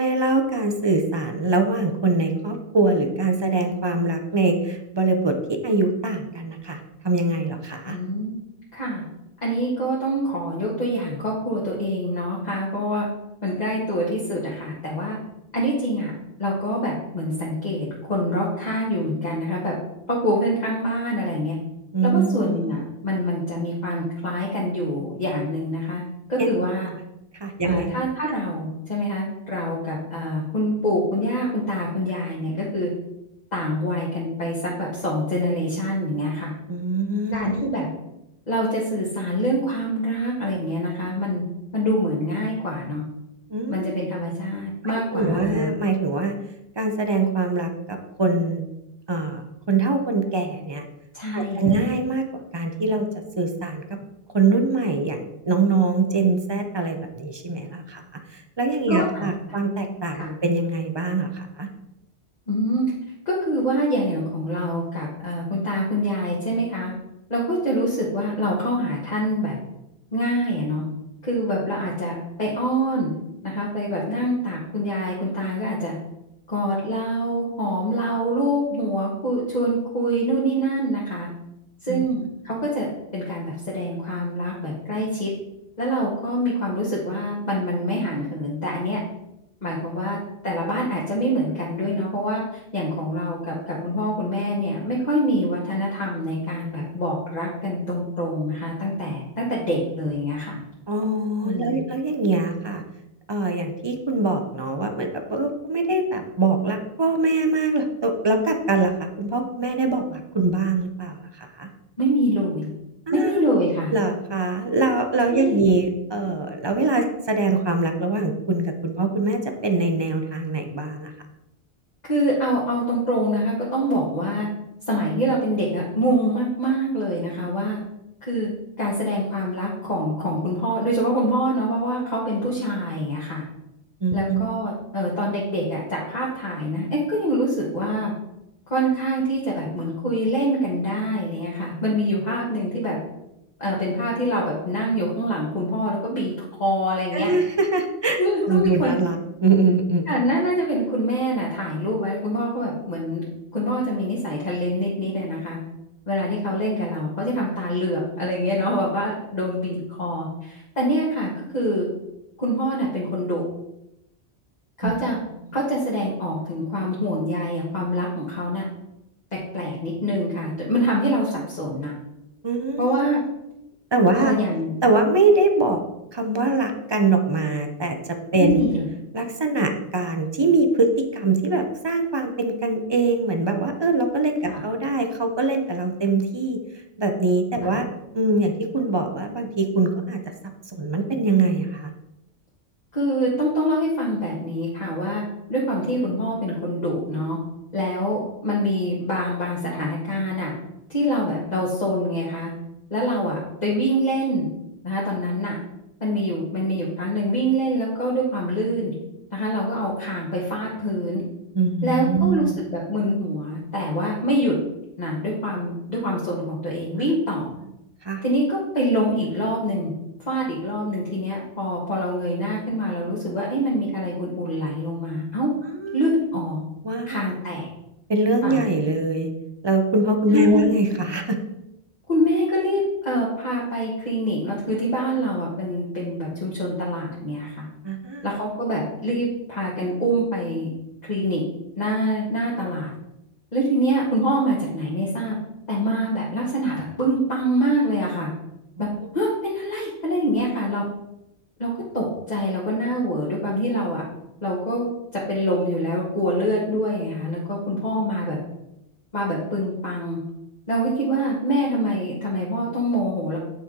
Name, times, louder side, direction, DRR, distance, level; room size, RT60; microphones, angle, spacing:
voice 1, 0.0-6.8 7.0-8.0 21.9-22.8 26.4-26.5 27.4-27.9 36.7-37.7 43.5-44.0 45.1-46.4 46.8-48.6 49.1-50.8 51.3-52.2 52.5-53.1 53.4-53.8 54.3-58.0 58.6-61.7 81.9-82.0 100.9-102.8 103.3-111.7 113.1-113.3 113.9-121.1 134.0-134.4 147.1-148.2 148.5-149.2 149.4-150.1 164.8-164.9 165.4-165.6 172.4-173.0 173.9-174.3 174.8-175.8 176.1-178.0 178.3-178.8 179.1-186.6 187.0-187.8 188.1-190.2 190.7-191.9 211.5-212.6 217.0-217.1 218.0-218.2 225.7-226.0 226.8-227.2 228.1-229.3 229.6-231.4 237.8-238.3 248.8-248.9, right 3 dB, 30° right, 5 dB, 0.6 m, -23 dB
voice 2, 7.8-8.4 8.7-9.0 9.4-13.1 13.4-15.2 15.5-16.1 16.4-19.7 20.1-21.6 22.0-26.0 26.3-26.9 27.6-32.9 33.5-36.5 37.3-37.9 38.5-41.4 41.7-43.0 43.7-45.7 51.1-51.6 58.9-59.6 60.1-60.4 62.5-62.9 63.2-66.9 67.3-69.6 70.1-70.8 71.2-73.1 73.4-75.9 76.5-81.3 81.8-82.9 83.1-85.3 85.8-89.0 89.6-90.2 90.4-100.6 101.4-101.8 112.0-112.7 113.1-113.9 115.3-115.6 122.1-124.5 124.9-127.8 128.3-133.4 134.1-138.1 138.7-143.0 143.6-146.3 146.6-147.3 148.2-148.9 150.1-153.2 153.5-155.6 156.1-161.9 162.4-163.4 164.8-165.2 165.5-168.6 169.3-171.9 172.8-173.2 174.1-174.7 178.4-178.9 184.5-184.6 187.6-187.8 192.9-195.2 195.5-197.4 197.7-200.5 200.9-202.5 202.9-204.5 204.8-205.6 206.0-208.9 209.3-211.2 211.8-214.6 215.0-217.5 218.2-219.9 220.3-225.5 225.9-226.6 227.1-227.7 228.4-228.6 230.3-230.7 232.1-237.7 238.2-240.7 241.1-241.4 241.7-242.9 243.5-245.4 245.7-248.3 248.8-250.8 251.6-254.0 254.4-254.9 255.1-258.4 259.1-260.2 260.7-263.4, equal, 40° left, -5 dB, 1.4 m, -25 dB
8.4 x 4.4 x 3.7 m, 0.86 s
omnidirectional pair, 1.2 m